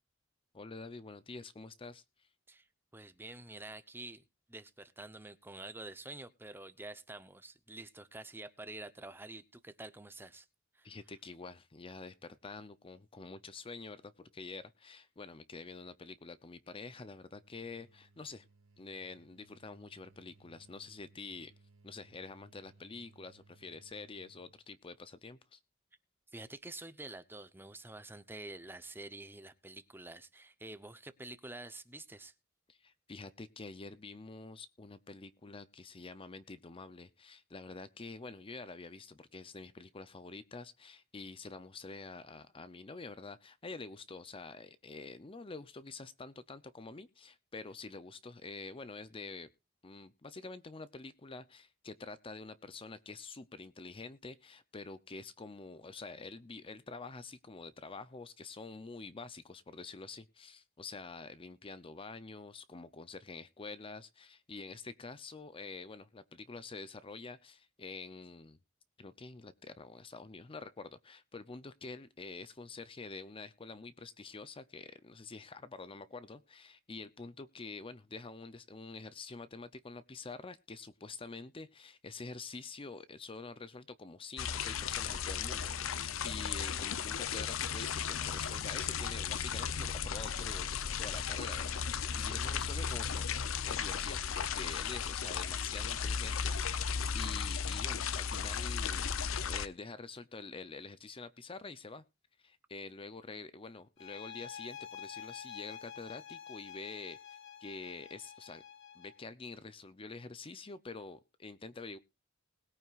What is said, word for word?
Hola David, buenos días, ¿cómo estás? Pues bien, mira aquí despertándome con algo de sueño, pero ya estamos listos casi ya para ir a trabajar. ¿Y tú qué tal? ¿Cómo estás? Fíjate que igual, ya despertando con, con mucho sueño, ¿verdad? Porque ayer, bueno, me quedé viendo una película con mi pareja, la verdad que, no sé, eh, disfrutamos mucho ver películas. No sé si a ti, no sé, ¿eres amante de las películas o prefieres series o otro tipo de pasatiempos? Fíjate que soy de las dos, me gustan bastante las series y las películas. Eh, ¿vos qué películas vistes? Fíjate que ayer vimos una película que se llama Mente Indomable. La verdad que, bueno, yo ya la había visto porque es de mis películas favoritas y se la mostré a, a, a mi novia, ¿verdad? A ella le gustó, o sea, eh, eh, no le gustó quizás tanto, tanto como a mí, pero sí le gustó. Eh, bueno, es de, mm, básicamente es una película que trata de una persona que es súper inteligente, pero que es como, o sea, él, vi- él trabaja así como de trabajos que son muy básicos, por decirlo así. O sea, limpiando baños, como conserje en escuelas. Y en este caso, eh, bueno, la película se desarrolla en, creo que en Inglaterra o en Estados Unidos, no recuerdo. Pero el punto es que él eh, es conserje de una escuela muy prestigiosa, que no sé si es Harvard o no me acuerdo. Y el punto que, bueno, deja un, des- un ejercicio matemático en la pizarra que supuestamente ese ejercicio eh, solo lo han resuelto como cinco o seis personas en todo el mundo. Y eh, como que un catedrático dice que el que resuelva eso tiene básicamente aprobado todo, toda la carrera, ¿verdad? Y él lo resuelve como por, por diversión, porque él es, o sea, demasiado inteligente. Y, y bueno, al final eh, deja resuelto el, el, el ejercicio en la pizarra y se va. Eh, luego, re- bueno, luego el día siguiente, por decirlo así, llega el catedrático y ve que es, o sea, ve que alguien resolvió el ejercicio, pero intenta averiguar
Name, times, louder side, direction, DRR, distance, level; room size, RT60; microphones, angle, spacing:
voice 1, 0.5-2.3 10.8-18.4 18.8-21.5 21.8-25.6 32.7-49.5 49.8-68.6 69.0-93.3 93.7-99.1 99.5-102.0 102.4-108.6 109.0-112.0, left 3 dB, 25° left, 14 dB, 0.6 m, -47 dB
voice 2, 2.9-10.5 10.7-10.9 26.3-32.3, right 2 dB, 10° right, 12 dB, 0.8 m, -48 dB
sound 1, 16.9-24.6, right 3 dB, 80° right, 2.2 m, -65 dB
sound 2, 84.4-99.7, left 6 dB, 80° left, 0.7 m, -35 dB
sound 3, 104.0-109.3, left 8 dB, 65° left, 1.3 m, -48 dB
20.5 x 9.3 x 2.5 m, 0.28 s
head